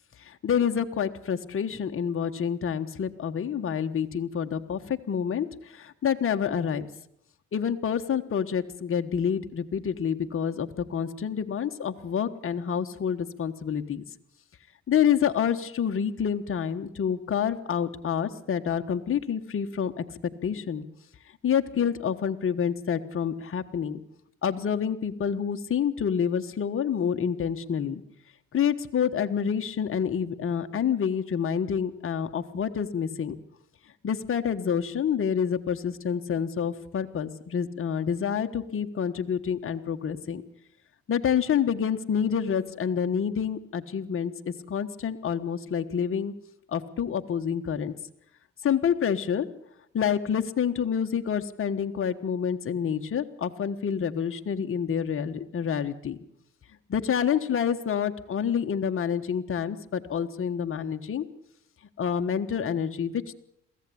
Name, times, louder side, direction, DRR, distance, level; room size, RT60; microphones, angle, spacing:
voice 1, 0.2-6.9 7.5-14.0 14.9-20.0 20.4-20.8 21.4-24.0 24.4-28.0 28.5-33.3 34.0-40.4 41.1-46.3 46.7-47.9 48.6-49.5 49.9-56.2 56.9-61.2 62.0-63.3, left 7 dB, 45° left, 6 dB, 1.4 m, -28 dB
23.0 x 15.5 x 8.7 m, 0.73 s
cardioid pair, 90°, 30 cm